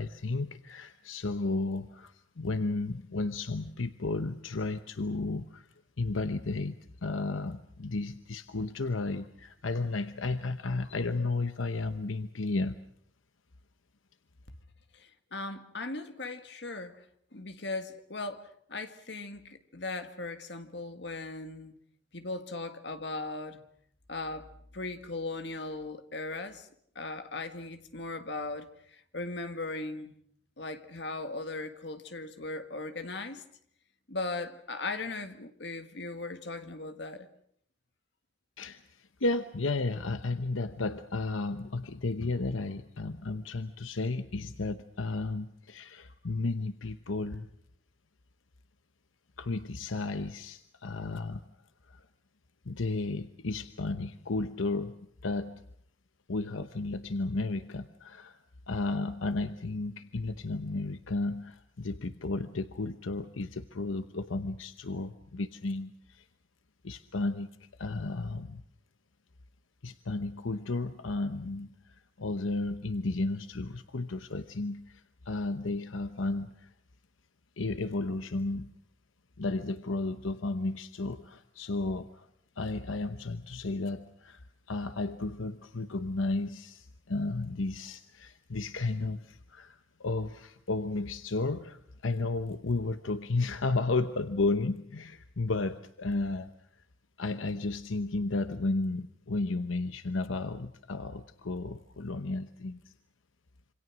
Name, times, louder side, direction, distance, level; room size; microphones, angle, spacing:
voice 1, 0.0-5.7 6.0-12.8 38.6-47.5 49.4-51.4 51.9-52.0 52.6-55.0 55.2-55.6 56.3-58.4 58.7-66.2 66.8-68.6 69.8-76.7 77.6-78.7 79.4-82.3 82.6-96.5 97.2-102.9, left 3 dB, 85° left, 0.9 m, -33 dB
voice 2, 14.9-17.0 17.3-21.7 22.1-23.6 24.1-24.5 24.7-26.7 27.0-30.2 30.6-33.4 34.1-37.3, left 2 dB, 60° left, 1.8 m, -38 dB
27.0 x 25.5 x 6.2 m
head